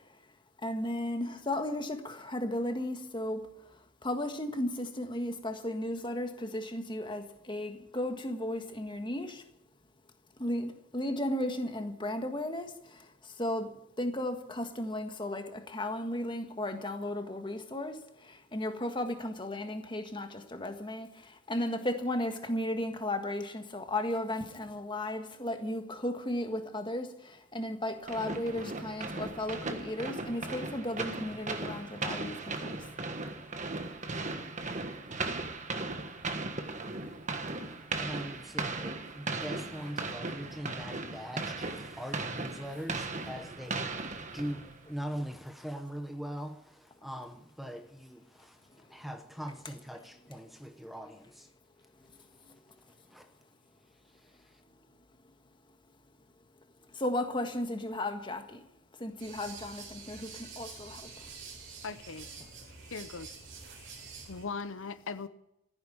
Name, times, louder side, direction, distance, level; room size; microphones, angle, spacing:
voice 1, 0.6-3.4 4.0-9.4 10.4-32.8 56.9-58.6 59.0-61.3, left 1 dB, 20° left, 1.6 m, -35 dB
sound 1, 28.1-44.8, right 3 dB, 35° right, 1.4 m, -37 dB
voice 2, 38.0-44.0 44.3-51.5 53.1-53.3 54.2-54.6, equal, ahead, 0.8 m, -41 dB
sound 2, 59.2-64.5, right 5 dB, 55° right, 4.2 m, -47 dB
voice 3, 61.8-62.5 62.9-63.4 64.2-65.3, left 4 dB, 65° left, 0.7 m, -39 dB
15.0 x 9.8 x 8.6 m
head